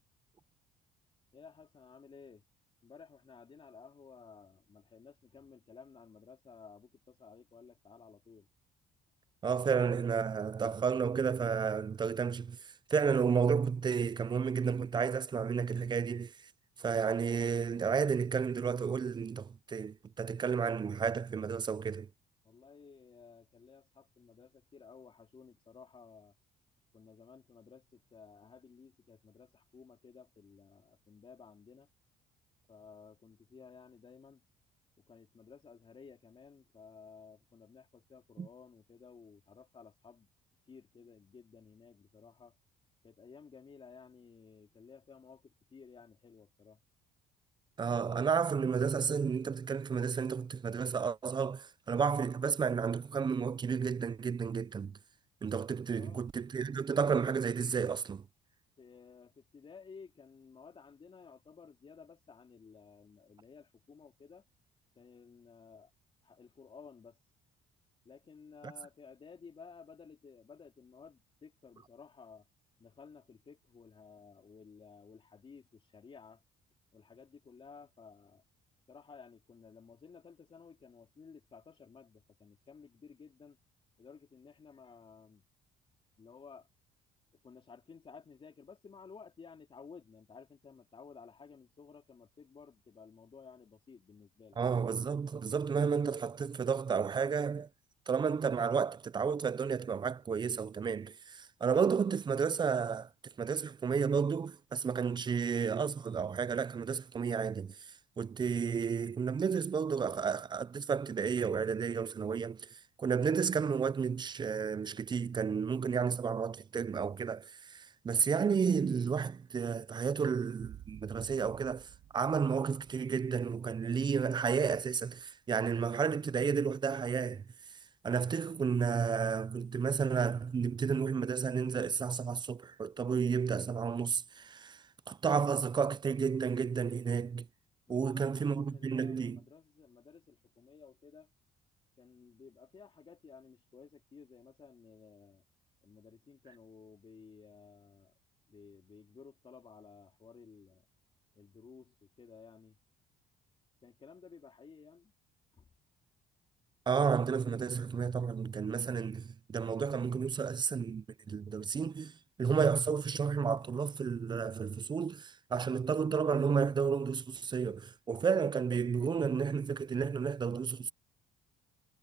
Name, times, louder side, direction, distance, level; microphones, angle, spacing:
voice 1, 1.3-2.4 2.8-8.5 22.4-26.3 26.9-31.9 32.7-34.4 35.0-40.3 40.6-42.5 43.0-46.8 55.9-56.3 58.8-64.4 64.9-65.9 66.2-67.2 68.0-72.5 72.8-76.4 76.9-78.4 78.9-83.6 84.0-85.4 86.2-86.7 87.3-94.6 137.9-141.3 142.0-145.4 145.8-148.1 148.5-150.9 151.3-152.8 153.8-155.1 155.5-155.7, left 5 dB, 30° left, 3.4 m, -55 dB
voice 2, 9.4-16.3 16.8-22.1 38.4-38.5 47.8-55.0 55.4-58.2 94.6-97.7 98.1-103.1 103.4-127.4 127.7-127.8 128.0-137.5 137.9-139.4 156.9-170.9, right 6 dB, 25° right, 0.5 m, -32 dB
Large Low Boom, 120.6-128.0, right 11 dB, 60° right, 2.2 m, -57 dB
cardioid pair, 110°, 17 cm